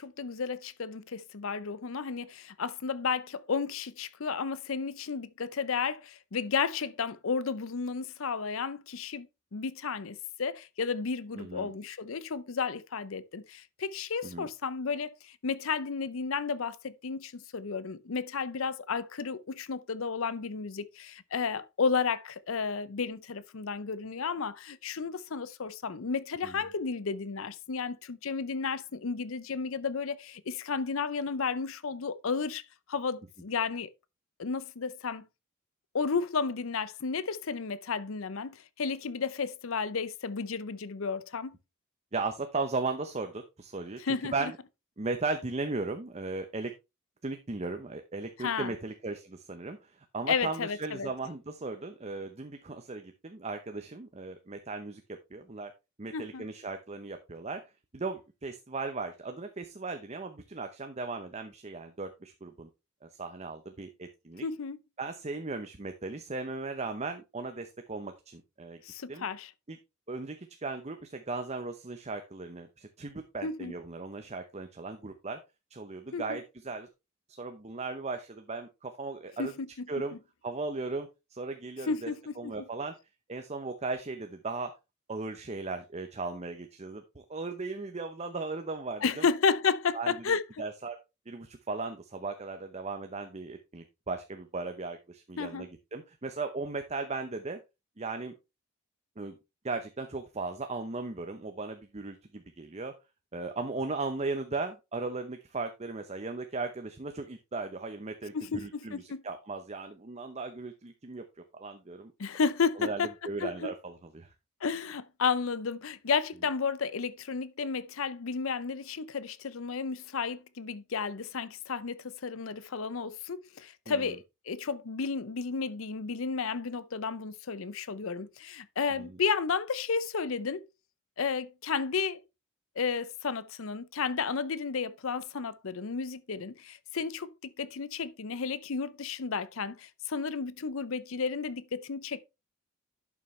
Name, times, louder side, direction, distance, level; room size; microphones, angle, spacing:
voice 1, 0.0-32.6 32.9-33.9 34.4-35.2 35.9-41.6 44.0-44.5 48.4-48.7 50.3-51.1 56.1-56.5 64.4-64.8 68.8-69.5 73.4-73.7 76.1-76.4 79.4-79.9 81.9-82.5 89.0-90.4 95.4-95.7 108.3-109.2 112.2-113.1 113.4-113.7 114.6-130.6 131.2-132.2 132.8-142.2, left 5 dB, 65° left, 0.6 m, -32 dB
voice 2, 11.4-11.7 14.2-14.5 26.4-26.6 42.1-44.6 45.0-46.7 47.2-55.0 55.3-55.7 56.0-57.6 57.9-62.7 63.2-64.4 65.0-68.8 69.1-69.3 69.7-69.8 70.1-70.4 70.6-75.4 75.7-76.9 77.3-79.5 79.9-80.1 80.4-82.9 83.3-84.7 85.1-87.0 87.3-89.2 89.9-90.1 90.6-91.0 91.3-97.6 98.0-98.3 99.2-99.4 99.6-102.9 103.3-111.2 111.5-112.1 112.8-114.3 123.9-124.1 128.9-129.2, right 3 dB, 30° right, 0.8 m, -37 dB
11.0 x 6.1 x 3.2 m
head